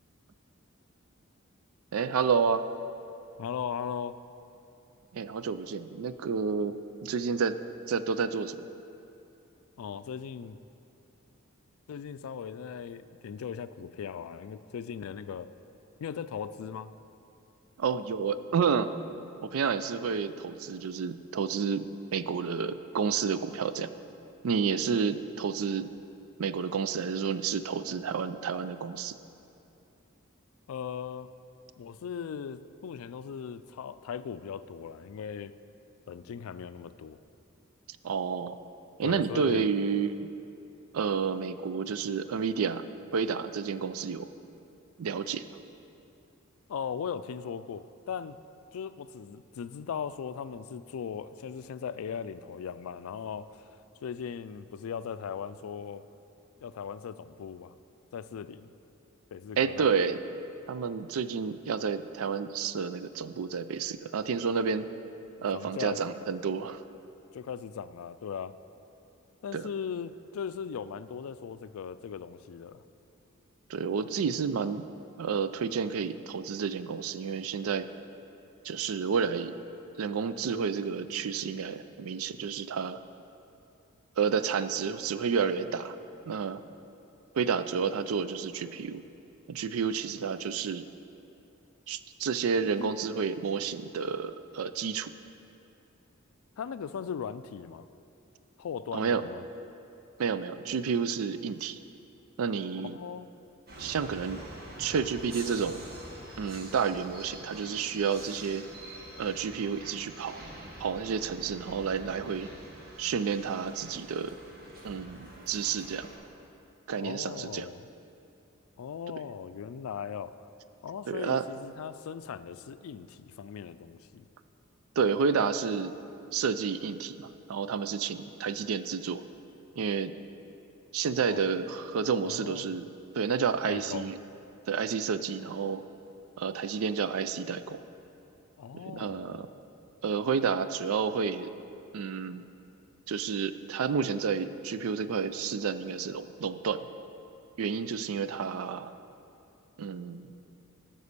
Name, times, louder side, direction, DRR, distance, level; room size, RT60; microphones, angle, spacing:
voice 1, 1.9-2.6 5.1-6.8 7.0-7.6 7.9-8.6 17.8-18.9 19.4-21.9 22.1-23.9 24.4-25.9 26.4-29.2 38.0-38.6 39.0-40.3 40.9-42.8 43.1-44.3 45.0-45.4 59.6-60.2 60.7-64.9 65.4-66.8 69.5-69.7 73.7-74.9 75.2-77.9 78.6-79.5 80.0-83.0 84.2-86.0 86.3-86.6 87.4-89.0 89.5-90.9 91.9-95.1 98.9-99.2 100.2-101.8 102.4-103.0 103.8-104.4 104.8-105.8 106.4-108.7 109.2-110.4 110.8-112.5 113.0-114.4 114.8-116.1 116.9-117.7 121.1-121.5 125.0-126.0 126.3-129.2 129.8-130.2 130.9-132.9 133.1-134.2 134.7-135.8 136.4-137.8 138.7-139.5 140.0-141.5 141.9-142.5 143.1-146.8 147.6-148.9 149.8-150.3, right 6 dB, 90° right, 13 dB, 0.4 m, -30 dB
voice 2, 3.4-4.2 9.8-10.6 11.9-15.5 16.0-16.9 30.7-31.3 31.8-35.6 36.1-37.2 39.0-39.7 46.7-48.4 48.7-53.7 54.0-56.0 56.6-57.8 58.1-58.7 59.3-60.1 65.5-66.0 67.3-68.5 69.4-72.8 92.8-92.9 96.6-97.9 98.6-99.4 102.9-103.3 117.0-117.9 118.8-120.3 120.8-124.2 131.3-131.4 132.2-132.8 133.6-134.1 138.6-139.4, left 7 dB, 85° left, 14 dB, 0.3 m, -38 dB
London Underground Station Covent Garden Platform, 103.7-116.2, right 1 dB, 50° right, 1.5 m, -46 dB
9.5 x 6.1 x 6.7 m, 2.8 s
head